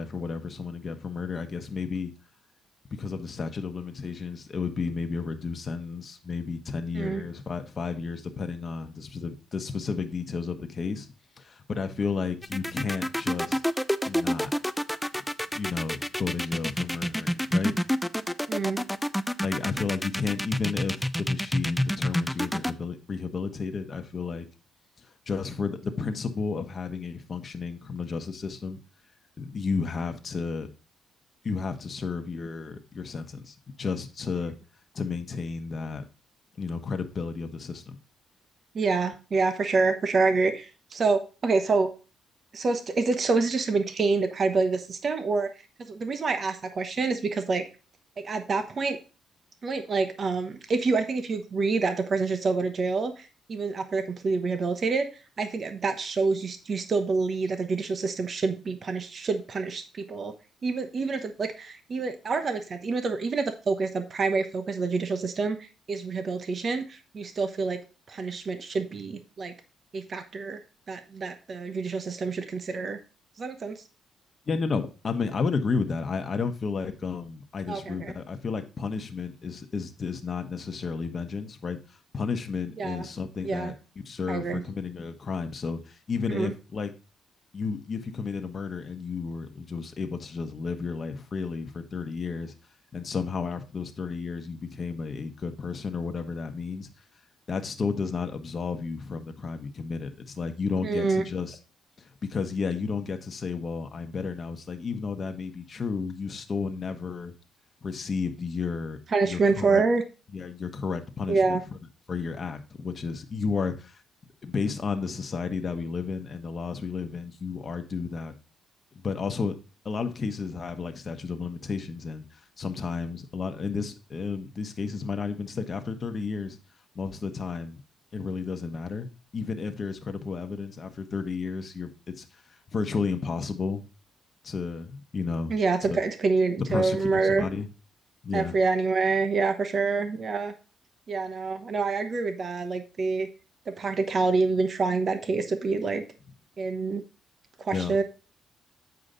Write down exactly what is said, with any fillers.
for whatever someone to get for murder. I guess maybe because of the statute of limitations, it would be maybe a reduced sentence, maybe ten years, mm. five, five years, depending on the specific, the specific details of the case. But I feel like you can't just not, you know, go to jail for murdering, right? Mm. Like, I feel like you can't, even if the machine determines you're rehabilitated, I feel like just for the, the principle of having a functioning criminal justice system, you have to you have to serve your your sentence just to to maintain that, you know, credibility of the system. Yeah, yeah, for sure, for sure, I agree. So okay, so so is it so is it just to maintain the credibility of the system, or because the reason why I asked that question is because like like at that point, point like um if you I think if you agree that the person should still go to jail even after they're completely rehabilitated, I think that shows you you still believe that the judicial system should be punished, should punish people, even even if the, like even I don't know if that makes sense. Even if the even if the focus, the primary focus of the judicial system is rehabilitation, you still feel like punishment should be like a factor that that the judicial system should consider. Does that make sense? Yeah, no, no. I mean, I would agree with that. I, I don't feel like um I disagree okay, okay. with that. I feel like punishment is is is not necessarily vengeance, right? Punishment yeah. is something yeah. that you serve for committing a crime. So even mm-hmm. if like you if you committed a murder and you were just able to just live your life freely for thirty years, and somehow after those thirty years you became a, a good person or whatever that means, that still does not absolve you from the crime you committed. It's like you don't mm-hmm. get to just because yeah, you don't get to say, well, I'm better now. It's like, even though that may be true, you still never received your punishment your correct, for yeah, your correct punishment yeah. for, for your act, which is you are based on the society that we live in and the laws we live in, you are due that. But also a lot of cases have like statutes of limitations, and sometimes a lot in this in these cases might not even stick after thirty years. Most of the time, it really doesn't matter. Even if there's credible evidence after thirty years, you're it's virtually impossible to, you know, yeah, to, to, to, to, to persecute murder somebody. Yeah. Every anyway, yeah, for sure. Yeah, yeah, no, no, I agree with that. Like the the practicality of even trying that case would be like in question. Yeah.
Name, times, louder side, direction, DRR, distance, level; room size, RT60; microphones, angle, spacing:
voice 1, 0.0-2.1 2.9-11.1 11.4-13.6 14.0-14.5 15.5-17.8 19.4-24.5 25.3-28.8 29.4-30.7 31.4-34.5 34.9-36.0 36.6-38.0 74.5-81.8 82.1-83.7 84.0-86.9 87.5-92.5 92.9-96.9 97.5-101.6 102.0-107.3 107.8-109.0 109.2-109.8 110.3-111.6 112.1-114.0 114.4-118.3 119.0-119.5 119.8-126.6 126.9-127.8 128.1-129.1 129.3-131.9 132.2-132.3 132.7-133.8 134.4-135.5 135.8-136.0 136.7-137.7 138.2-138.6 147.7-148.0, left 5 dB, 40° left, 7 dB, 1.1 m, -32 dB
sound 1, 12.4-22.7, equal, ahead, 0.4 m, -28 dB
voice 2, 18.5-18.8 38.7-41.9 42.5-45.5 45.9-47.7 48.2-49.0 49.6-55.1 55.4-60.3 60.6-67.8 68.1-69.5 69.9-70.6 70.9-73.0 73.4-73.8 77.7-78.1 82.8-83.1 83.4-83.7 84.3-84.6 86.3-86.5 100.8-101.2 109.1-110.0 111.3-111.6 135.5-137.4 138.3-140.5 141.1-143.3 143.7-146.0 146.6-147.0 147.6-148.0, right 4 dB, 45° right, 8 dB, 1.0 m, -27 dB
8.2 x 5.0 x 3.9 m, 0.34 s
cardioid pair, 90°, 0 cm